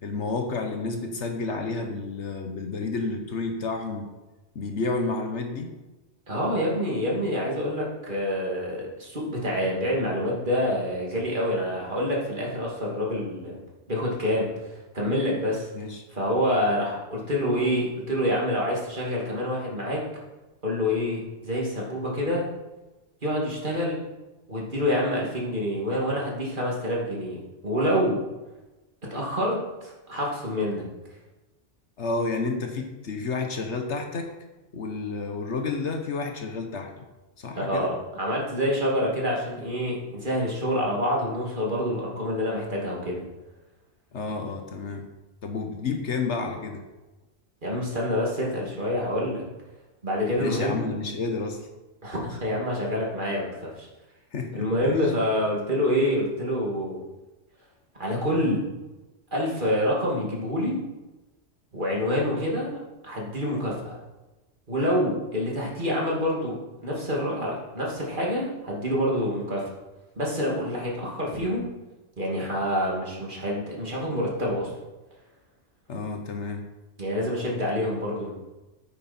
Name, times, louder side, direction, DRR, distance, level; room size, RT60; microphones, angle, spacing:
voice 1, 0.0-4.1 4.5-5.7 15.7-16.0 32.0-34.3 34.7-37.1 37.4-37.9 44.1-45.1 45.4-46.8 50.3-51.7 54.3-55.0 75.9-76.6, left 3 dB, 70° left, 4 dB, 1.4 m, -30 dB
voice 2, 6.3-13.6 13.9-15.7 16.1-20.0 20.6-22.4 23.2-24.0 24.5-28.2 29.1-30.8 37.6-43.2 47.6-49.4 50.0-50.8 52.0-53.9 54.5-57.0 58.0-58.7 59.3-60.8 61.7-64.0 64.7-69.7 70.2-71.7 72.2-74.7 77.0-78.3, equal, 40° right, -3 dB, 2.7 m, -27 dB
10.0 x 9.0 x 4.4 m, 1.1 s
omnidirectional pair, 1.2 m